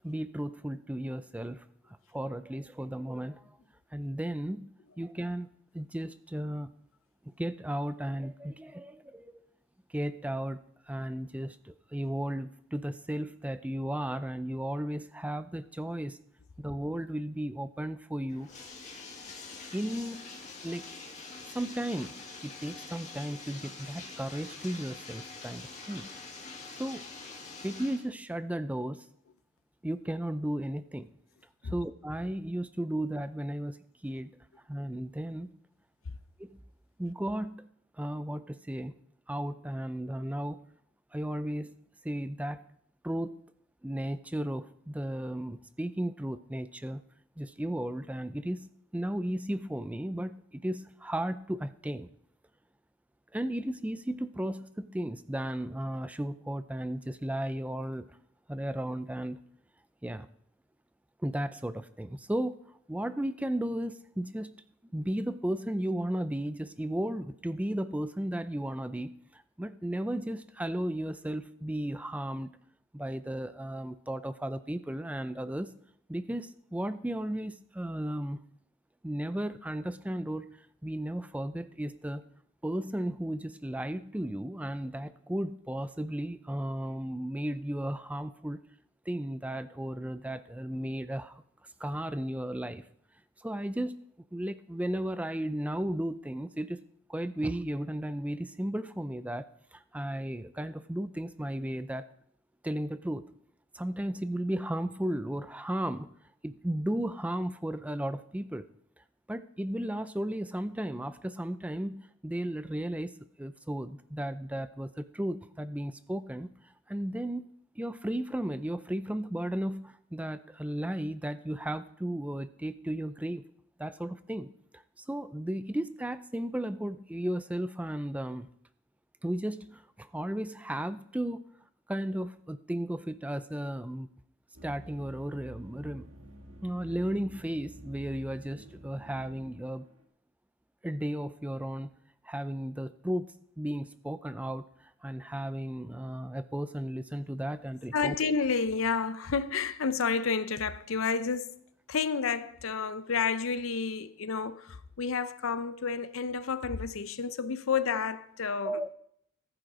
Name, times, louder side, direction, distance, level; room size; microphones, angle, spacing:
voice 1, 0.0-1.6 2.1-3.4 3.9-4.7 5.0-5.5 5.7-6.7 7.4-9.4 9.9-10.6 10.9-16.2 16.6-18.5 19.7-20.2 20.6-20.8 21.5-22.1 22.4-26.1 26.7-27.0 27.6-29.1 29.8-31.1 31.6-34.3 34.7-35.5 36.4-36.6 37.0-37.7 38.0-38.9 39.3-40.6 41.1-41.7 42.0-42.6 43.0-43.3 43.8-47.0 47.4-52.1 53.3-58.2 58.5-59.4 60.0-60.3 61.2-62.6 62.9-64.5 64.9-72.5 72.9-75.7 76.1-78.4 79.0-82.2 82.6-88.6 89.1-91.4 91.8-92.8 93.4-94.0 94.3-96.8 97.1-102.1 102.6-103.3 103.7-106.1 106.4-108.7 109.3-117.5 117.8-123.4 123.8-128.5 129.2-131.4 131.9-134.1 134.6-136.0 136.6-139.9 140.8-141.9 142.2-148.2 158.6-158.9, right 1 dB, 5° right, 0.4 m, -35 dB
Bathtub (filling or washing), 18.3-28.1, left 4 dB, 35° left, 1.9 m, -45 dB
sound 1, 134.5-140.0, right 1 dB, 70° right, 1.9 m, -49 dB
voice 2, 147.9-151.6 151.9-158.8, left 5 dB, 75° left, 0.6 m, -30 dB
14.5 x 7.9 x 4.9 m
head